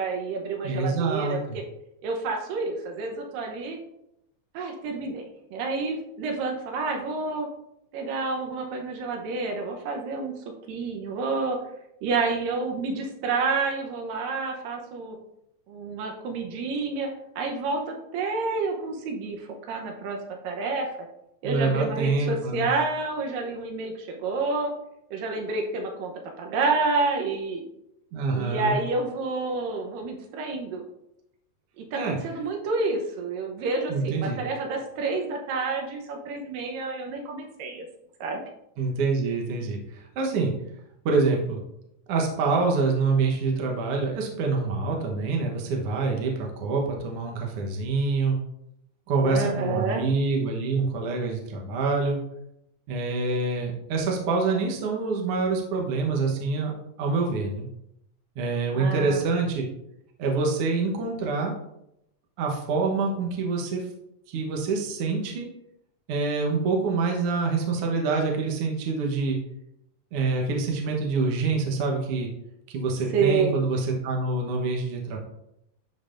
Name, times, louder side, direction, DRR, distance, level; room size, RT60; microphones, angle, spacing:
voice 1, 0.0-1.6 2.0-3.8 4.5-5.2 5.5-7.5 7.9-10.3 10.7-11.6 12.0-15.2 15.7-17.1 17.4-20.2 20.4-20.9 21.4-24.7 25.1-26.1 26.4-27.6 28.3-30.8 31.8-37.9 38.2-38.4 49.2-50.0 58.7-59.3 73.1-73.6, right 4 dB, 85° right, 2 dB, 2.6 m, -29 dB
voice 2, 0.6-1.6 21.4-22.7 28.1-28.8 31.9-32.2 33.9-34.4 38.8-40.5 41.0-41.6 42.1-48.4 49.1-52.2 52.9-56.7 57.0-57.6 58.3-59.7 60.2-61.5 62.4-63.9 64.3-65.5 66.1-69.4 70.1-72.3 72.7-75.2, right 3 dB, 60° right, 0 dB, 1.6 m, -26 dB
12.0 x 3.9 x 2.5 m, 0.82 s
omnidirectional pair, 3.8 m